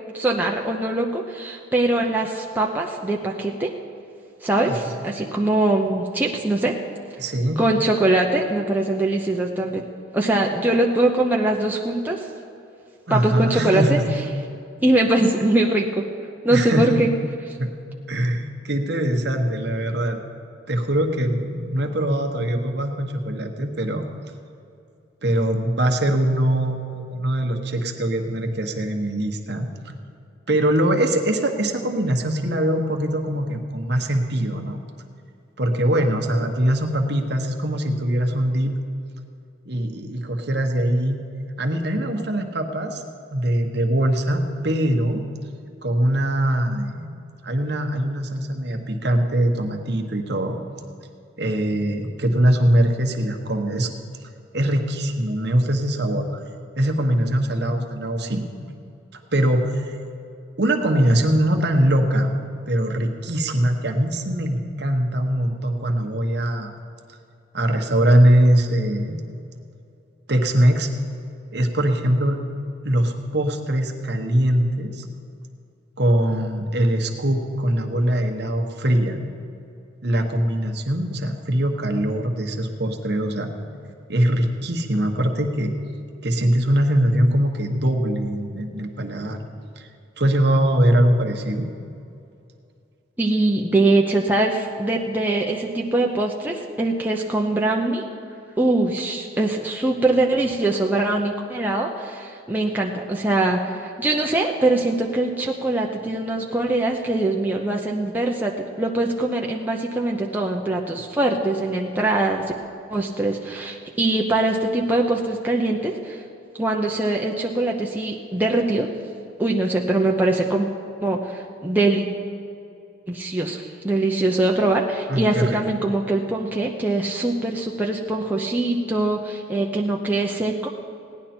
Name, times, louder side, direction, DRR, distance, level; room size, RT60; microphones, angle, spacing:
voice 1, 0.1-3.7 4.4-6.8 7.6-9.9 10.1-12.3 13.1-14.0 14.8-16.1 16.4-17.1 93.2-98.1 98.6-112.5 112.9-116.2 116.6-118.9 119.4-120.7 121.0-122.1 123.1-130.7, right 2 dB, 10° right, -1 dB, 0.6 m, -22 dB
voice 2, 7.2-7.6 13.1-14.0 16.5-17.0 17.6-17.7 18.1-20.2 20.7-24.1 25.2-29.7 30.5-34.8 35.6-38.7 39.7-41.2 41.6-43.0 43.3-45.2 45.8-47.1 47.4-50.6 51.4-53.9 54.5-56.4 56.8-58.4 59.3-60.0 60.6-62.3 62.7-66.7 67.5-69.2 70.3-70.9 71.5-72.4 72.8-75.0 76.0-79.2 80.0-83.5 84.1-85.7 86.2-89.4 89.8-89.9 90.2-91.7 125.1-125.6, right 1 dB, 55° right, 3 dB, 1.1 m, -22 dB
17.0 x 10.5 x 4.4 m, 2.6 s
head